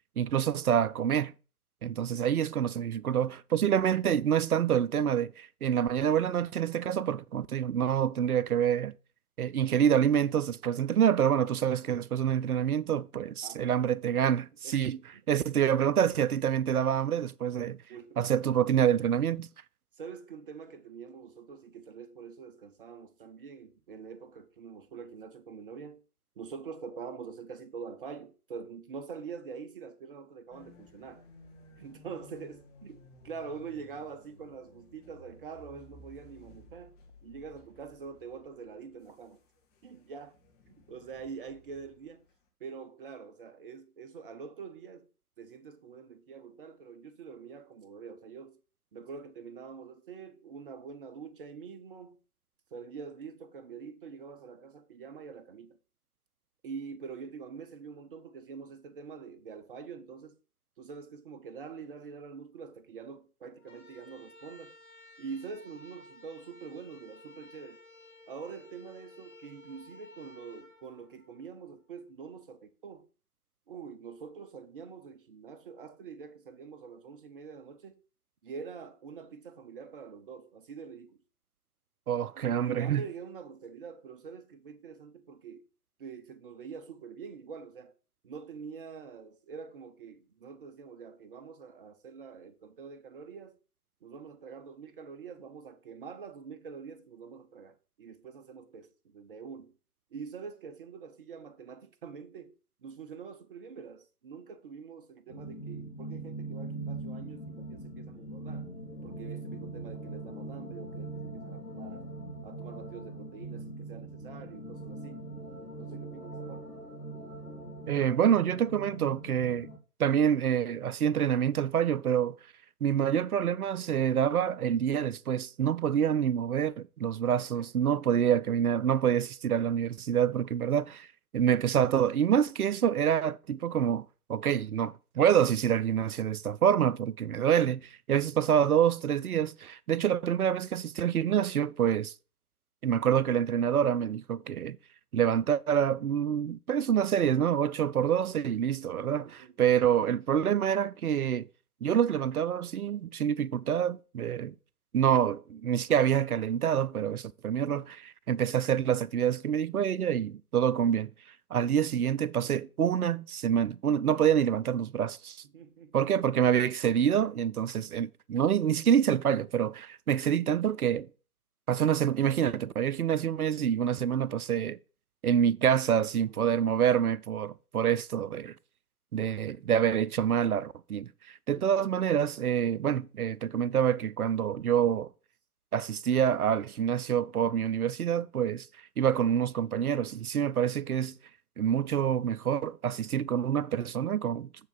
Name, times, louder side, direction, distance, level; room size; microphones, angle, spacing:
voice 1, 0.2-1.3 1.8-8.9 9.4-15.0 15.3-17.8 18.2-19.5 82.1-83.0 117.9-119.7 120.0-122.4 122.8-131.1 131.3-142.1 142.8-144.8 145.1-151.5 151.8-154.5 154.9-161.1 161.5-165.4 165.9-171.1 171.7-174.8 175.2-178.5 179.1-185.1 185.7-188.7 189.0-191.1 191.6-194.5, right 9 dB, 70° right, 0.6 m, -27 dB
voice 2, 13.4-13.7 14.6-15.2 17.9-18.2 19.9-26.0 26.4-31.2 31.8-37.0 37.2-39.4 39.8-40.4 40.9-42.2 42.6-45.1 45.4-48.6 48.9-52.2 52.7-55.8 56.6-60.4 60.8-64.8 65.2-67.8 68.3-73.1 73.7-78.0 78.4-81.2 82.4-85.6 86.0-87.9 88.2-93.6 94.0-99.7 100.1-102.5 102.8-108.7 109.0-112.1 112.4-115.2 115.7-116.7 127.5-127.7 149.2-149.6 165.5-166.0 176.2-176.4, right 6 dB, 35° right, 0.9 m, -45 dB
sound 1, 30.5-42.3, left 2 dB, 25° left, 1.9 m, -57 dB
Annoying Air Siren, 63.6-71.7, left 2 dB, 10° right, 3.4 m, -54 dB
sound 2, 105.3-119.8, right 2 dB, 85° left, 2.5 m, -41 dB
9.6 x 3.8 x 5.9 m
figure-of-eight pair, 130°, 46 cm